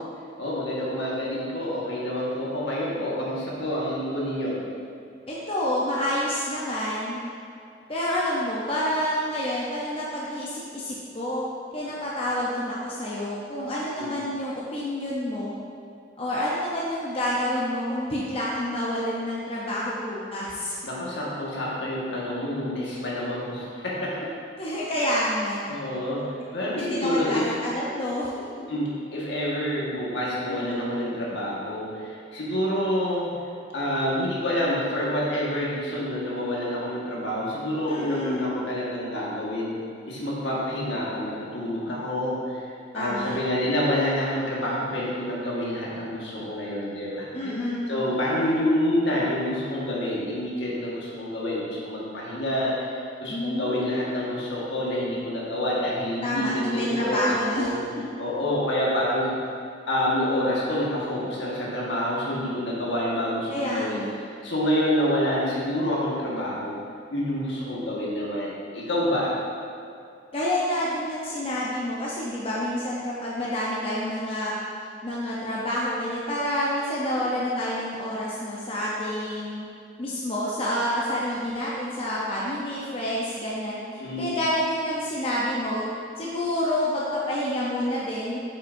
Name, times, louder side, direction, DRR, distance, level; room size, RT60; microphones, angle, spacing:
voice 1, 0.4-4.6 14.0-14.2 20.8-24.3 25.7-27.5 28.7-33.3 33.7-39.8 40.0-42.6 42.9-57.8 58.2-59.4 59.9-64.0 64.4-66.8 67.1-69.3 77.2-77.3 83.9-84.3, left 1 dB, 70° left, -6 dB, 1.5 m, -27 dB
voice 2, 5.3-7.2 7.9-11.5 11.7-15.5 16.2-20.8 24.6-25.6 26.7-28.7 30.5-30.9 37.9-38.5 42.9-43.4 47.3-47.9 53.3-54.1 56.2-58.1 63.5-64.1 70.3-74.5 75.0-79.7 80.0-83.8 84.2-85.8 86.2-88.4, left 1 dB, 30° left, -6 dB, 0.7 m, -28 dB
8.0 x 5.6 x 2.6 m, 2.5 s
head